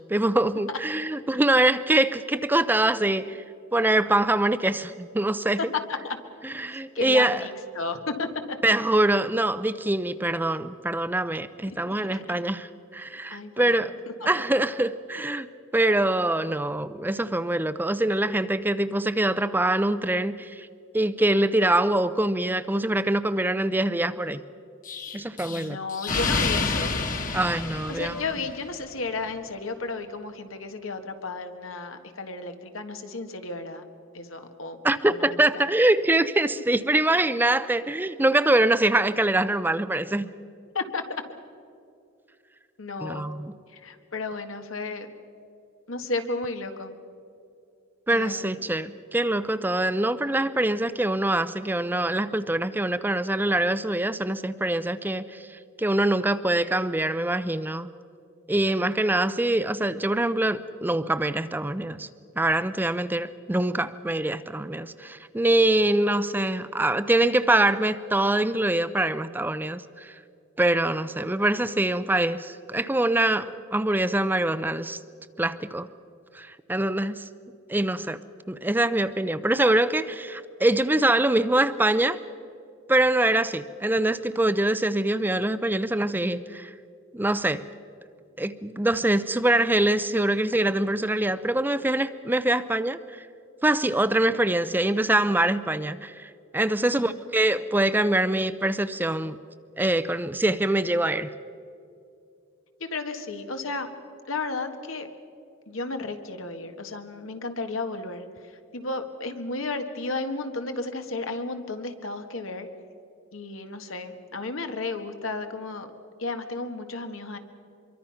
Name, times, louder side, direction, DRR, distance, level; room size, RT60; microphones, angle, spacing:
voice 1, 0.1-3.4 3.7-5.6 6.4-7.4 8.6-13.9 14.3-15.5 15.7-20.7 20.9-24.4 25.1-25.8 27.3-28.2 34.8-40.3 43.0-43.5 48.1-57.9 58.5-62.1 62.4-70.1 70.6-75.0 75.4-75.9 76.3-77.2 77.7-78.2 78.5-82.2 82.9-86.7 87.1-87.6 88.4-93.3 93.6-99.4 99.8-101.3, right 1 dB, 10° right, 13 dB, 0.5 m, -24 dB
voice 2, 7.0-8.6 11.7-11.8 12.1-12.4 13.3-13.9 14.2-14.3 25.5-27.0 27.9-33.8 34.1-34.8 35.1-35.4 40.7-41.0 42.8-43.3 43.7-45.1 45.9-47.0 48.1-48.6 96.8-97.1 102.9-103.9 104.3-105.1 105.7-112.7 113.3-115.9 116.2-117.4, left 3 dB, 85° left, 6 dB, 1.7 m, -33 dB
Explosion, 24.9-28.7, left 4 dB, 40° left, 1.5 m, -29 dB
25.0 x 23.5 x 5.7 m, 2.5 s
head